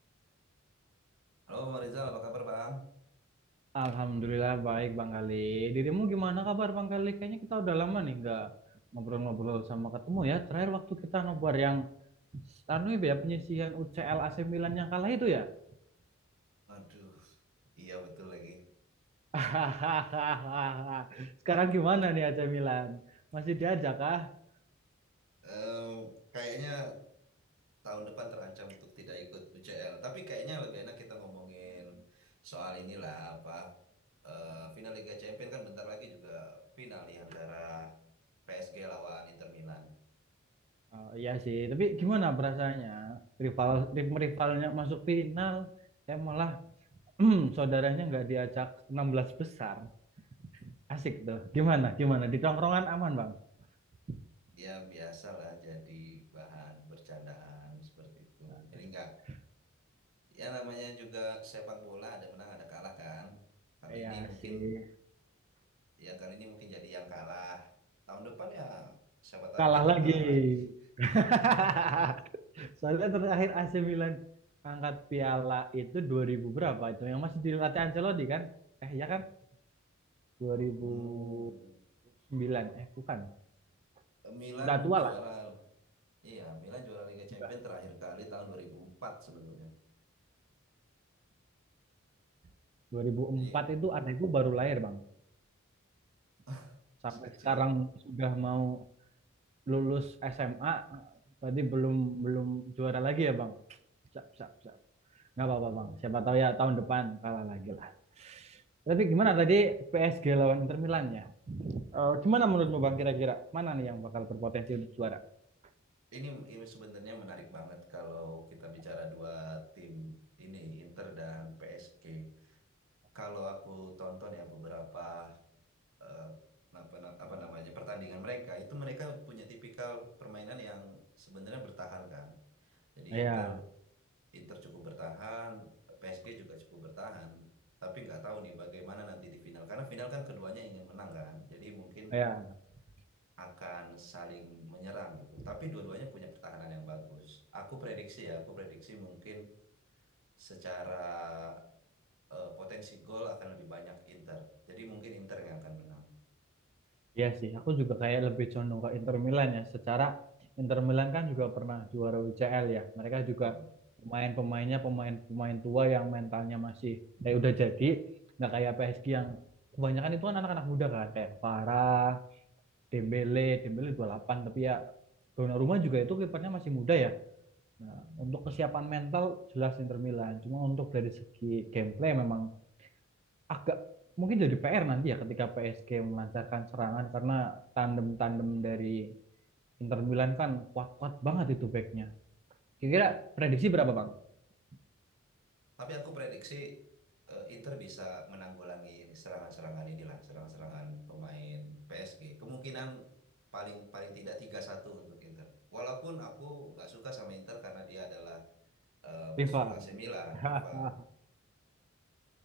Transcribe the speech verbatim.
Halo Bang Rizal, apa kabar Bang? Alhamdulillah baik Bang Kali. Dirimu gimana kabar Bang Kali? Kayaknya kita udah lama nih nggak ngobrol-ngobrol sama ketemu ya. Terakhir waktu kita nobar yang anu ya penyisihan U C L A C Milan yang kalah itu ya. Aduh, iya betul lagi. Sekarang gimana nih A C Milan? Masih diajak kah? Eh, Kayaknya tahun depan terancam untuk tidak ikut U C L. Tapi kayaknya lebih enak kita ngomongin soal inilah apa eh, final Liga Champions kan bentar lagi juga final nih antara P S G lawan Inter Milan. Oh, iya sih, tapi gimana perasaannya? Rival rivalnya masuk final, ya malah saudaranya nggak diajak enam belas besar. Asik tuh. Gimana? Gimana? Di tongkrongan aman Bang? Ya biasalah jadi bahan bercandaan seperti itu. Jadi enggak, ya namanya juga sepak bola ada menang ada kalah kan. Kali Iya ini mungkin sih. Ya kali ini mungkin jadi yang kalah. Tahun depan ya siapa tahu Kalah kita lagi. menang lagi. Soalnya terakhir A C Milan angkat piala itu dua ribu berapa itu yang masih dilatih Ancelotti kan? Eh ya kan? dua ribu sembilan eh bukan. Milan Udah tua lah. juara, iya Milan juara Liga Udah. Champions terakhir kali tahun dua ribu empat sebetulnya. dua ribu empat Jadi itu adekku baru lahir, Bang. masih Sampai kecil ya. sekarang sudah mau lulus S M A berarti belum belum juara lagi ya, Bang. Siap, siap, siap. Nggak apa-apa, Bang. Siapa tahu ya tahun depan kalah lagi lah. Tapi gimana tadi P S G lawan Inter Milan ya? Eh, gimana menurutmu Bang kira-kira mana nih yang bakal berpotensi untuk juara? Ini ini sebenarnya menarik banget kalau kita bicara dua tim ini Inter dan P S G. Kalau aku tonton ya beberapa eh, apa, apa namanya pertandingan mereka itu mereka punya tipikal permainan yang sebenarnya bertahan kan. Jadi Inter Ya, Inter cukup bertahan, P S G juga cukup bertahan. Tapi nggak tahu nih bagaimana nanti di final. Karena final kan keduanya ingin menang kan. Jadi mungkin ya. akan saling menyerang gitu. Tapi dua-duanya punya pertahanan yang bagus. Aku prediksi ya, aku prediksi mungkin secara eh, potensi gol akan lebih banyak Inter. Jadi mungkin Inter yang akan menang. Iya sih, aku juga kayak lebih condong ke Inter Milan ya. Secara Inter Milan kan juga pernah juara U C L ya. Mereka juga pemain-pemainnya pemain-pemain tua yang mentalnya masih kayak udah jadi, nggak kayak P S G yang kebanyakan itu kan anak-anak muda kan, kayak Farah, Dembele, Dembele dua puluh delapan tapi ya Donnarumma juga itu kipernya masih muda ya. Nah, untuk kesiapan mental jelas Inter Milan. Cuma untuk dari segi gameplay memang agak mungkin jadi P R nanti ya ketika P S G melancarkan serangan karena tandem-tandem dari Inter Milan kan kuat-kuat banget itu backnya. Kira-kira prediksi berapa Bang? Tapi aku prediksi eh, Inter bisa menanggulangi serangan-serangan inilah, serangan-serangan pemain P S G. Kemungkinan paling paling tidak tiga satu untuk Inter. Walaupun aku nggak suka sama Inter karena dia adalah eh, musuh Rival. A C Milan, rival.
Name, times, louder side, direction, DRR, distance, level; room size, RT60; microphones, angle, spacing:
voice 1, 1.5-2.8 16.7-17.4 17.8-18.6 25.4-27.0 27.8-33.7 34.2-37.9 38.5-39.9 54.6-59.1 60.3-63.4 63.8-64.7 66.0-67.7 68.1-69.0 69.2-70.5 71.7-71.8 80.8-81.8 84.2-85.6 86.2-89.7 93.3-93.7 96.5-96.8 97.1-97.6 105.6-106.0 116.1-122.6 123.1-125.4 126.0-126.4 126.7-132.3 133.0-133.6 134.3-135.7 136.0-137.5 137.8-142.1 143.4-149.5 150.4-151.6 152.3-156.1 163.4-163.7 177.9-178.4 193.0-193.2 195.8-196.7 197.3-203.0 203.5-208.4 209.0-210.9, right 1 dB, 85° right, 3 dB, 1.2 m, -44 dB
voice 2, 3.7-8.5 8.9-11.9 12.3-12.4 12.7-15.5 19.3-23.0 23.3-24.3 40.9-45.7 46.1-46.6 47.2-49.9 50.6-53.4 54.1-54.2 58.5-58.6 63.9-64.8 69.6-70.7 71.0-72.1 72.6-74.2 74.6-78.5 78.8-79.3 80.4-81.5 82.3-83.3 84.6-85.1 87.4-87.5 92.9-95.0 97.0-98.8 99.7-101.1 101.4-103.6 104.1-104.8 105.4-108.6 108.9-115.2 133.1-133.6 142.1-142.5 157.2-160.2 160.6-163.6 164.0-168.0 168.4-169.4 169.8-172.2 172.9-174.9 175.4-177.1 177.8-182.5 183.5-183.8 184.2-189.1 189.8-192.1 192.8-194.2 209.4-209.9 210.4-210.9, right 4 dB, 30° right, 12 dB, 0.3 m, -31 dB
7.0 x 6.6 x 2.6 m, 0.71 s
head